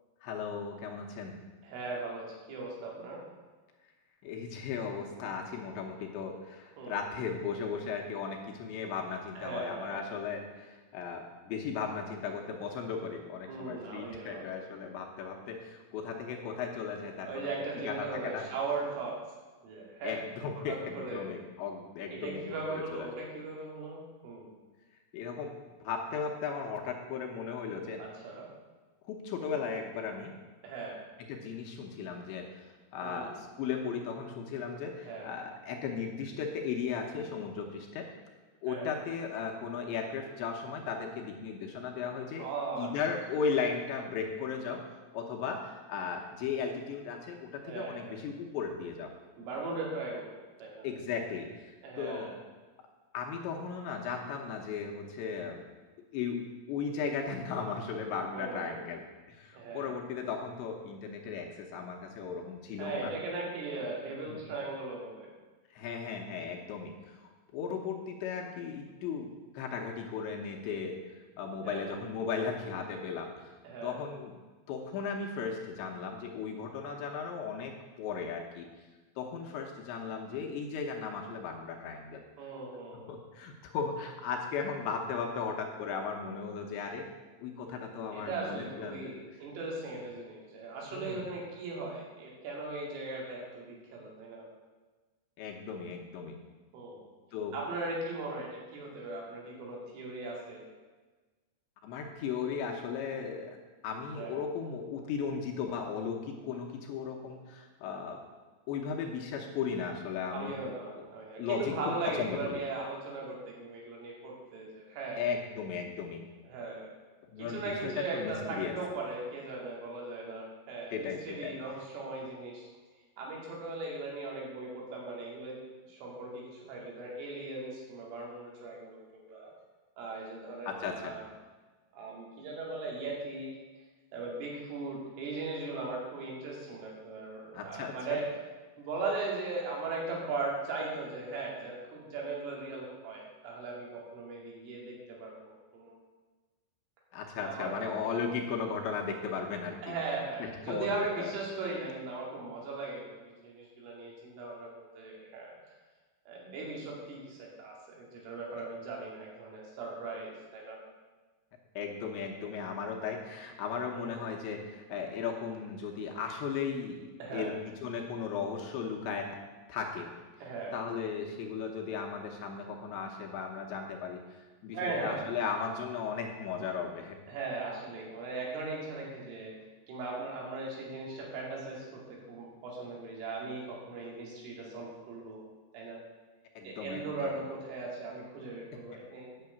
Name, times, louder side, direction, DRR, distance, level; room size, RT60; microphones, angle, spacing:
voice 1, 0.2-1.3 4.2-17.3 17.8-18.5 20.0-23.1 25.1-25.5 25.8-28.0 29.1-30.3 31.3-38.1 38.6-42.5 42.8-44.9 45.1-49.1 50.8-52.3 53.1-55.6 56.1-63.1 64.3-64.4 65.7-73.5 73.8-74.4 74.7-78.7 79.2-82.2 83.1-87.1 87.4-89.1 90.9-91.3 95.4-96.4 97.3-97.5 101.8-103.6 103.8-108.2 108.7-110.6 110.9-111.0 111.4-111.7 112.0-112.6 115.2-116.2 117.3-118.8 120.9-121.5 130.7-131.1 137.5-138.2 147.1-150.0 150.4-151.3 158.6-158.7 161.8-167.6 167.8-169.3 169.7-170.1 170.7-177.1 186.6-187.3, left 6 dB, 75° left, 1 dB, 3.0 m, -36 dB
voice 2, 1.6-3.2 6.8-7.0 9.4-10.0 13.5-14.6 17.2-19.2 19.6-20.2 20.6-21.3 22.1-24.5 28.0-28.5 30.6-31.0 33.0-33.3 35.0-35.3 38.7-39.1 42.4-42.9 43.5-43.7 47.6-48.2 49.4-50.9 51.8-52.3 58.3-58.8 59.5-59.9 62.8-65.3 71.6-71.9 73.6-74.0 82.4-83.1 88.1-94.4 96.7-97.0 97.5-100.6 104.1-104.4 110.3-115.2 116.4-116.9 117.4-122.7 123.2-125.6 125.9-129.5 130.0-131.3 131.9-133.5 134.1-138.3 138.8-145.9 147.4-148.0 149.8-155.6 156.3-160.8 163.9-164.2 167.2-167.5 170.4-170.7 174.7-175.3 177.3-179.5 179.9-185.4 185.7-186.0 186.6-189.4, right 3 dB, 80° right, -2 dB, 4.9 m, -38 dB
9.5 x 6.8 x 7.9 m, 1.3 s
omnidirectional pair, 5.7 m